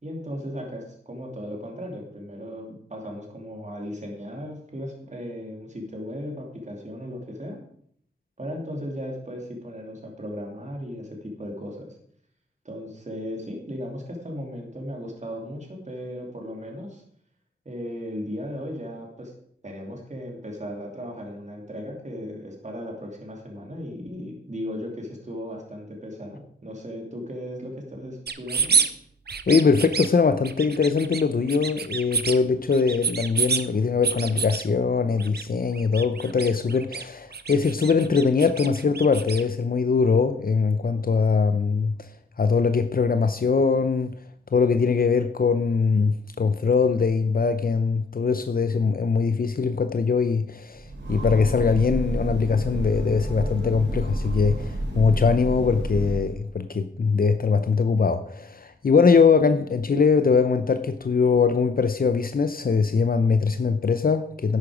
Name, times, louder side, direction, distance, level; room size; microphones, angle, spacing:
voice 1, 0.0-7.6 8.4-11.9 12.6-17.0 17.6-19.3 19.6-28.8, equal, 40° right, 2.7 m, -36 dB
sound 1, 28.3-28.9 29.3-30.1 30.4-31.2 31.5-32.4 32.7-33.6 34.0-34.6 35.2-35.4 35.7-37.0 37.3-39.4, right 5 dB, 65° right, 0.7 m, -28 dB
voice 2, 29.5-42.1 42.4-44.1 44.5-64.6, left 5 dB, 55° left, 0.6 m, -22 dB
Train, 50.7-56.5, right 1 dB, 85° right, 3.0 m, -30 dB
11.0 x 8.5 x 5.0 m
wide cardioid pair, 80°, 18 cm